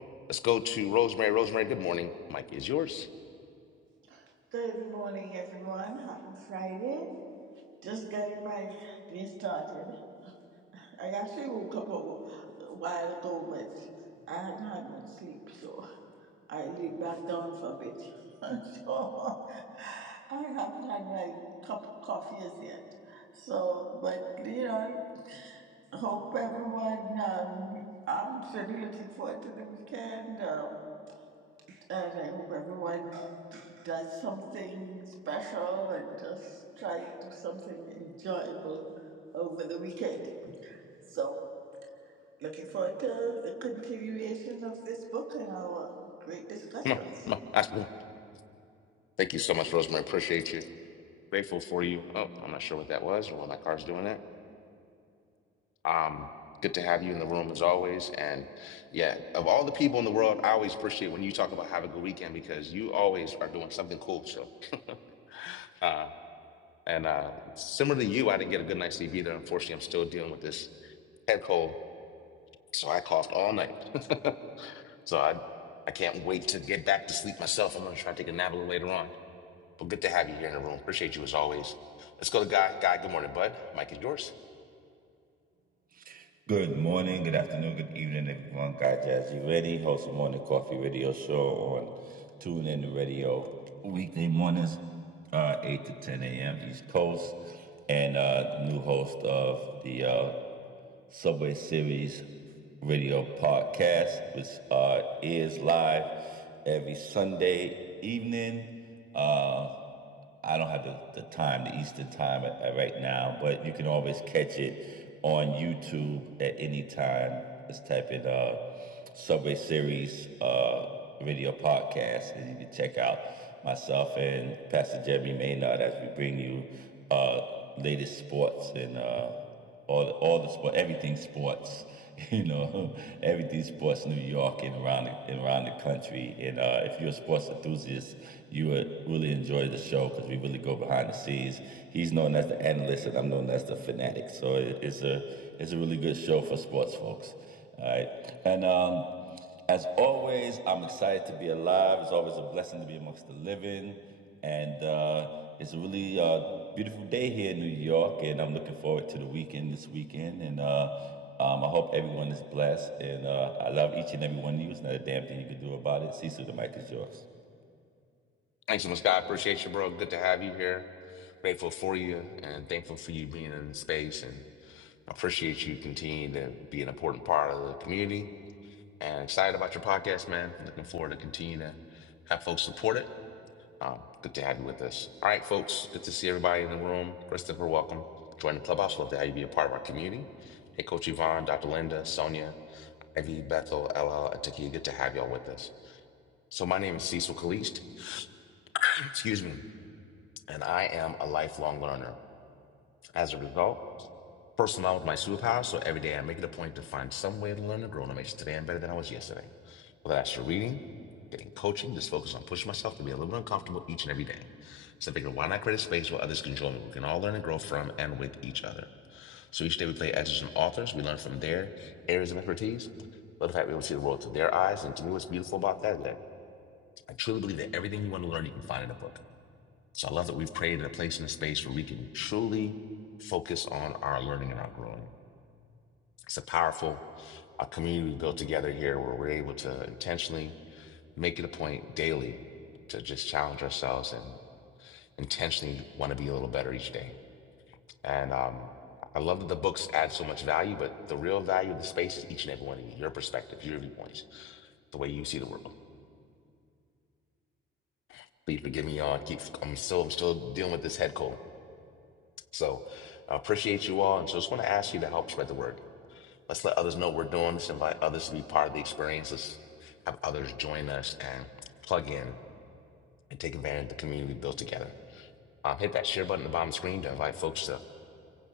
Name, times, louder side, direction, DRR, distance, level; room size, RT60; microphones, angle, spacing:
voice 1, 0.3-3.1 46.8-47.0 47.2-47.9 49.2-50.7 51.3-54.2 55.8-56.3 56.6-65.0 65.3-66.1 66.9-70.9 71.3-71.7 72.7-75.4 75.9-79.1 79.8-84.3 168.7-170.8 171.1-178.3 179.0-183.0 183.8-184.0 184.3-188.0 188.4-192.9 193.1-196.0 196.5-197.7 198.0-198.3 198.8-199.6 200.5-202.2 203.1-203.8 204.6-209.4 209.7-210.8 211.3-218.9 219.1-222.9 223.4-226.2 227.1-229.1 229.9-232.8 233.2-235.1 236.3-237.4 237.7-242.4 242.9-244.3 244.8-247.1 248.0-248.7 249.1-254.6 254.9-255.6 258.1-261.4 262.5-265.7 266.1-271.5 271.8-272.3 273.4-275.3 275.6-277.8, left 12 dB, 85° left, 12 dB, 1.1 m, -32 dB
voice 2, 4.1-7.1 7.8-10.3 10.7-13.9 14.3-16.0 16.5-18.1 18.4-22.8 23.1-25.6 25.9-30.9 31.7-38.9 39.3-40.8 41.1-41.5 42.4-45.9 46.3-47.1, right 4 dB, 75° right, 3 dB, 3.4 m, -37 dB
voice 3, 86.1-93.5 93.8-94.8 95.3-100.3 101.1-102.2 102.8-107.7 108.0-108.7 109.1-109.7 110.4-117.4 117.7-120.9 121.2-127.4 127.8-129.3 129.9-149.0 149.7-154.0 154.4-155.3 155.6-156.5 156.8-161.1 161.4-167.2, right 5 dB, 45° right, 10 dB, 1.4 m, -30 dB
27.0 x 25.0 x 8.5 m, 2.5 s
cardioid pair, 90°, 20 cm